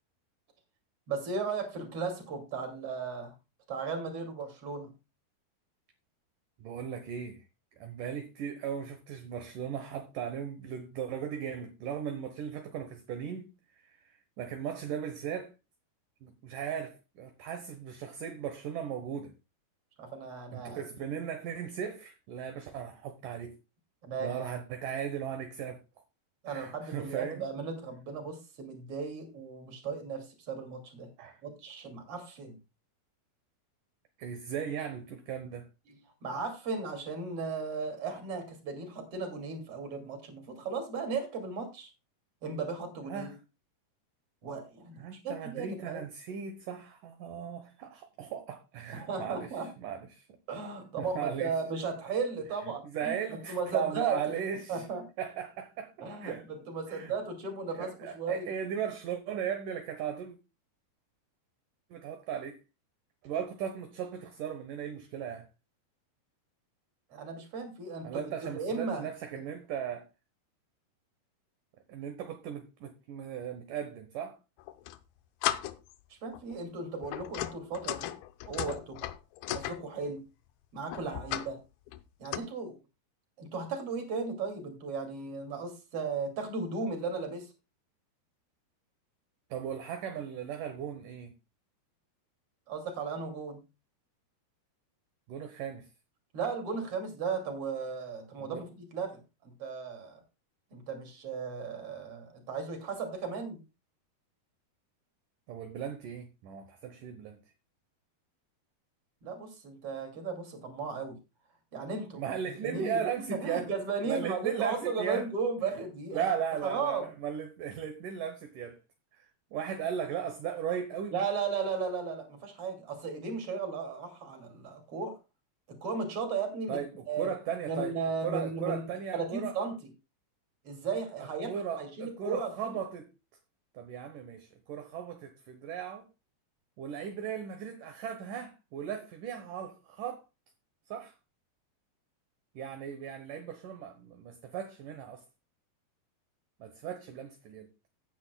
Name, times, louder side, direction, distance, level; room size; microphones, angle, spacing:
voice 1, 1.1-3.3 3.7-4.9 20.0-20.8 24.0-24.5 26.4-31.1 31.4-32.6 35.9-36.0 36.2-41.9 42.4-43.3 44.4-46.0 48.9-49.7 50.5-54.4 54.7-55.0 56.0-57.9 58.1-58.5 67.1-69.4 76.1-78.1 78.5-79.1 79.5-80.2 80.7-81.6 82.2-82.8 83.4-87.5 92.7-93.6 96.3-100.2 100.7-103.6 109.2-111.2 111.7-112.2 112.6-113.0 113.3-116.2 116.6-117.1 121.1-125.2 125.7-127.3 127.7-128.9 129.1-129.8 130.6-131.5 131.8-132.8, right 4 dB, 40° right, 3.0 m, -36 dB
voice 2, 6.6-7.4 7.7-13.5 13.8-15.5 16.2-19.3 20.5-23.6 24.2-25.8 26.5-27.4 31.2-31.4 34.2-35.7 43.1-43.4 45.0-50.3 51.0-51.5 52.8-54.9 55.2-55.9 56.2-56.5 56.9-57.1 57.7-60.4 61.9-62.6 63.2-65.5 68.0-70.1 71.9-74.4 89.5-91.3 95.3-95.9 98.4-98.7 105.5-107.4 112.1-113.7 114.0-115.3 115.6-115.7 116.1-118.8 119.1-121.1 126.7-128.0 128.2-129.6 131.2-133.1 133.7-136.1 136.8-140.2 140.9-141.1 142.6-145.2 146.6-147.7, right 8 dB, 70° right, 2.3 m, -37 dB
sound 1, 74.6-75.0 75.4-75.9 76.3-76.5 77.0-79.8 80.9-81.5 81.9-82.4, left 13 dB, 80° left, 2.4 m, -35 dB
16.5 x 8.9 x 2.3 m
omnidirectional pair, 4.6 m